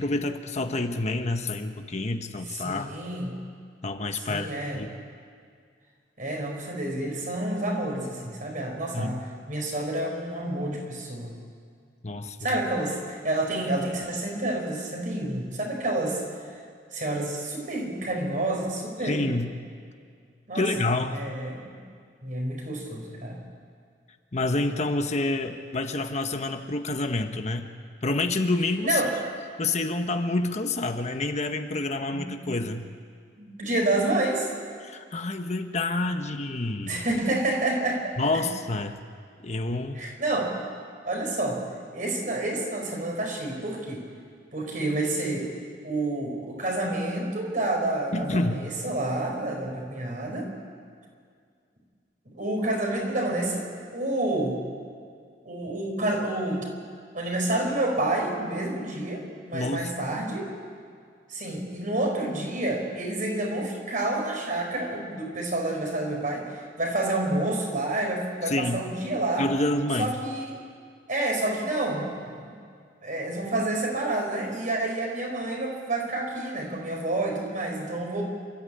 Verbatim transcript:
Aproveitar que o pessoal tá aí também, né? Sair um pouquinho, descansar, Sim, dar uma sim, espera. é. É, não, com certeza. Eles são os amores, assim, sabe? A- Nossa, a Sim. minha sogra é um amor de pessoa. Nossa. Sabe aquelas. Ela tem, ela tem sessenta anos, sessenta e um. Sabe aquelas senhoras super carinhosas, super. Sim, que Nossa, legal. é. E é muito gostoso, cara. Mas então você vai tirar o final de semana pro casamento, né? Provavelmente no domingo Não, vocês vão estar muito cansados, né? Nem devem programar muita coisa. Dia das Mães. Ai, verdade! Nossa, eu. Não, olha só. Esse, esse final de semana tá cheio. Por quê? Porque vai ser o, o casamento da, da, da Vanessa lá, da, da minha cunhada. O casamento da Vanessa. O, o, o, ca- o aniversário do meu pai, no mesmo dia, mas mais Nossa, tarde. Sim, e no outro dia, eles ainda vão ficar lá na chácara do pessoal do aniversário do meu pai. Vai fazer almoço lá, vai, vai passar sim, um dia é o do Dia das lá. Só Mães. que. É, só que não. É, eles vão fazer separado, né? E aí a minha mãe vai vai ficar aqui, né? Com a minha avó e tudo mais. Então eu vou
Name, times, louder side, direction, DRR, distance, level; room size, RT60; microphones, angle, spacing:
voice 1, 0.0-2.9 3.8-4.5 4.7-4.9 8.9-9.1 12.0-12.6 19.0-19.5 20.5-21.2 24.3-27.7 28.0-29.0 29.6-32.9 34.8-37.0 38.2-39.0 39.4-40.0 48.1-48.6 59.5-59.9 68.5-68.8 69.4-70.1, left 2 dB, 40° left, 7 dB, 1.0 m, -28 dB
voice 2, 2.5-3.3 4.2-4.8 6.2-11.4 12.4-16.2 16.5-16.6 16.9-19.3 20.5-20.7 21.1-21.8 22.2-23.4 28.8-29.1 32.1-32.5 33.4-34.5 36.8-38.4 39.9-40.5 41.0-41.6 41.9-44.1 44.5-45.5 45.8-50.5 52.2-53.6 53.9-54.6 55.4-56.7 57.1-60.5 61.3-69.5 70.0-70.6 71.1-72.5 73.0-78.2, right 2 dB, 50° right, 1 dB, 4.8 m, -29 dB
28.5 x 13.5 x 8.6 m, 2.1 s
head